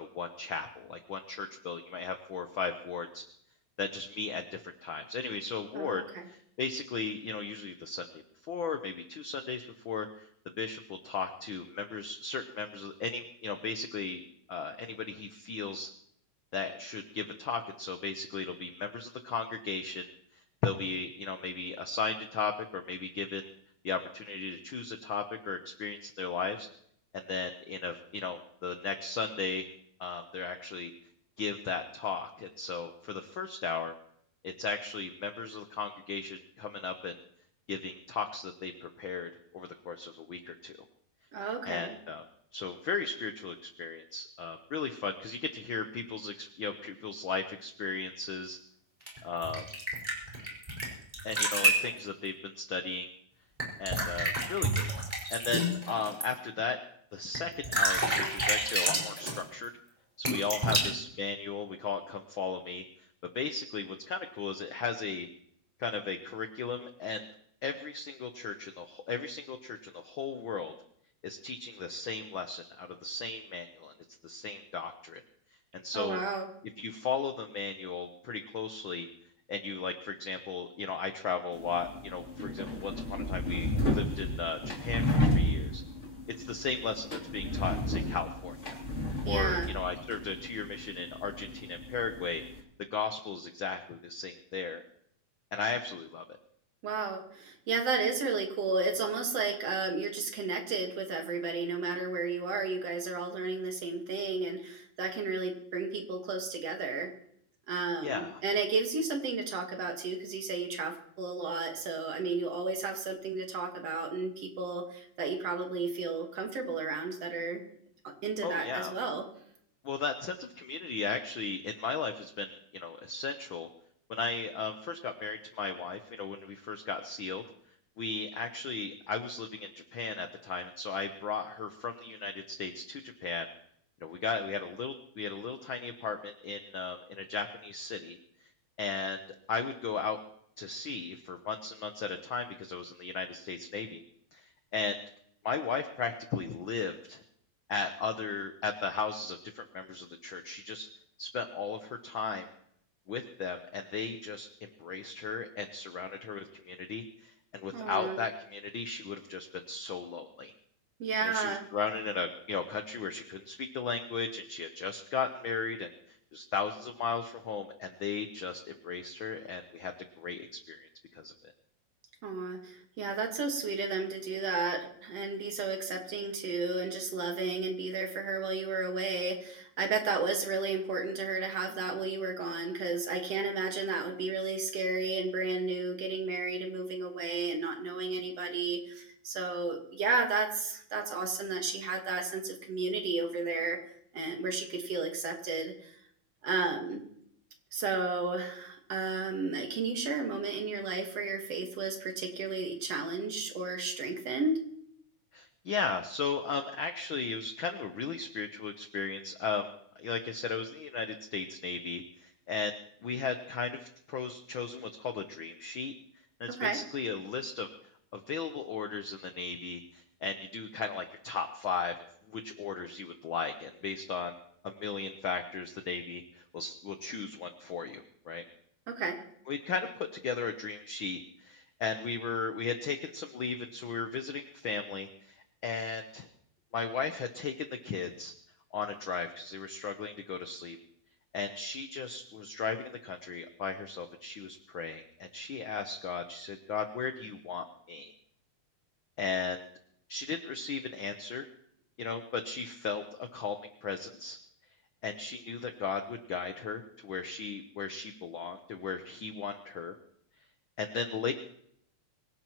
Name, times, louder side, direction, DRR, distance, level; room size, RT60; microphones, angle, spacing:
voice 1, 0.0-3.2 3.8-10.3 10.6-15.9 16.5-23.5 23.8-26.7 27.1-29.7 30.0-30.9 31.4-33.9 34.4-37.2 37.7-40.8 41.6-42.2 42.5-48.6 49.2-49.7 51.2-53.1 53.8-54.9 55.3-56.8 57.1-59.7 60.2-63.1 63.3-65.3 65.8-67.3 67.6-70.7 71.2-73.9 74.2-75.2 75.7-76.2 76.8-79.1 79.5-85.8 86.4-88.8 89.3-92.4 92.9-94.8 95.5-96.2 108.0-108.4 118.4-118.9 119.8-123.7 124.1-127.4 128.0-133.5 134.0-138.2 138.8-140.2 140.6-144.0 144.3-145.0 145.4-147.2 147.7-150.9 151.2-152.5 153.1-160.5 161.2-169.9 170.2-171.3 205.3-209.7 210.0-215.9 216.4-217.7 218.1-221.9 222.3-224.3 224.6-228.4 229.5-236.3 236.7-238.3 238.7-240.8 241.3-248.1 249.2-249.7 250.1-251.4 252.0-254.4 255.0-260.0 260.8-261.3, left 5 dB, 80° left, 7 dB, 1.1 m, -36 dB
voice 2, 5.8-6.2 41.3-42.0 60.7-61.0 75.9-76.5 89.2-89.7 96.8-107.1 107.7-117.6 118.2-119.2 157.7-158.2 161.0-161.7 172.2-193.8 194.1-196.0 196.4-197.0 197.7-204.6 216.6-216.8 228.9-229.2, right 4 dB, 60° right, 3 dB, 2.6 m, -33 dB
sound 1, 49.1-50.9 51.1-51.9 53.6-56.2 57.3-57.4 57.6-59.4 60.2-60.8, right 1 dB, 15° right, 4.4 m, -29 dB
sound 2, 81.5-92.6, left 1 dB, 25° left, 2.6 m, -33 dB
24.5 x 17.0 x 3.0 m, 0.68 s
omnidirectional pair, 3.4 m